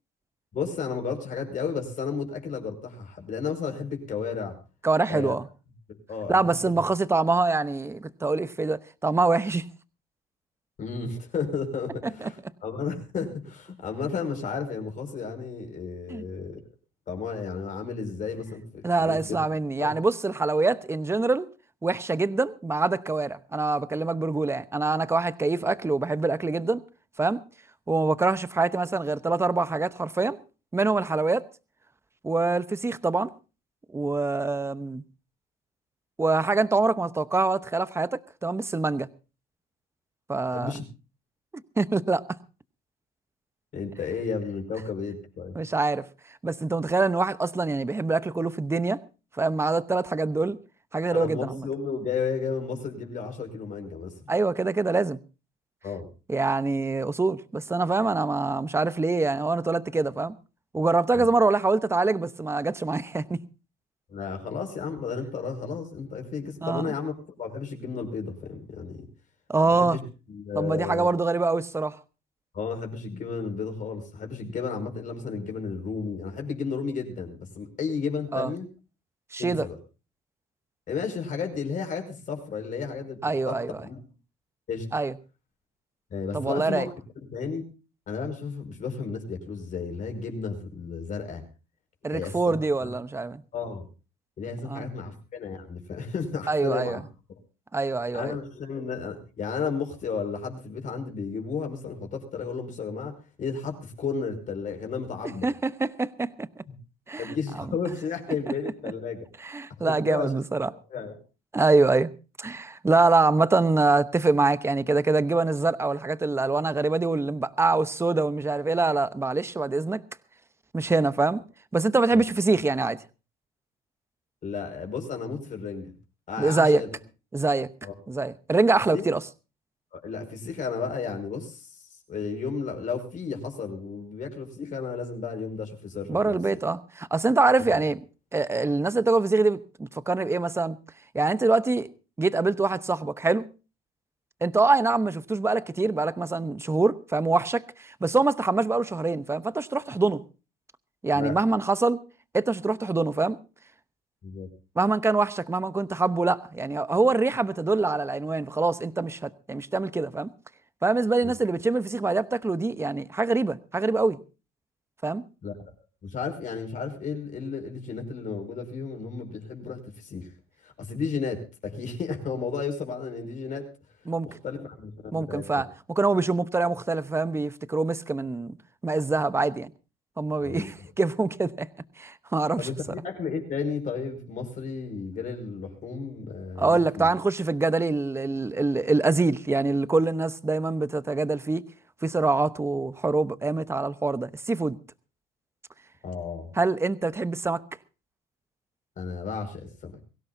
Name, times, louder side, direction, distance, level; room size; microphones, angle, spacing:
voice 1, 0.5-4.6 5.1-5.4 6.1-6.6 10.8-12.4 12.6-16.6 17.1-19.4 19.8-19.9 40.5-40.8 43.7-45.6 51.1-54.1 55.8-56.1 61.1-61.3 64.1-69.1 69.7-70.0 70.3-71.1 72.5-78.7 79.4-79.8 80.9-83.6 83.8-84.0 84.7-84.9 86.1-86.9 87.3-87.6 88.1-91.4 92.1-92.9 93.5-93.9 94.4-97.1 98.1-105.5 106.7-106.8 107.2-109.2 109.9-110.3 110.9-111.2 122.1-122.2 124.4-125.9 126.3-126.9 127.8-127.9 128.9-129.1 129.9-136.4 137.7-137.8 151.1-151.4 154.2-154.5 161.2-161.3 165.4-165.7 166.0-170.3 170.6-173.7 174.2-175.6 180.4-180.7 182.6-187.1 196.0-196.5 199.0-200.0, left 5 dB, 50° left, 5.4 m, -33 dB
voice 2, 4.8-5.5 6.3-9.7 12.2-12.3 16.1-16.2 18.8-21.5 21.8-26.8 27.2-27.4 27.9-30.4 30.7-31.5 32.2-33.3 33.9-35.0 36.2-39.1 40.3-40.8 41.8-42.4 45.5-46.1 46.4-49.0 49.4-50.6 50.9-51.7 54.3-55.2 56.3-60.4 60.7-63.4 66.6-66.9 69.5-70.0 70.6-72.0 78.3-78.5 79.3-79.7 83.2-83.8 84.9-85.1 86.3-86.9 92.0-93.4 94.6-94.9 96.5-97.0 97.7-98.4 105.4-106.6 107.1-107.7 109.4-110.7 111.5-112.1 112.4-120.0 120.7-121.4 121.7-123.0 126.4-126.8 127.3-127.7 128.1-129.2 136.1-138.0 138.3-140.8 141.1-141.9 142.2-143.5 144.4-150.2 151.0-152.0 152.3-153.4 154.8-160.3 160.8-164.2 165.0-165.2 174.1-174.3 175.1-178.6 178.8-179.7 180.2-181.7 182.0-182.7 186.6-191.6 192.0-194.8 196.6-197.6, right 3 dB, 15° right, 0.9 m, -25 dB
23.0 x 16.5 x 2.7 m
cardioid pair, 110°, 17 cm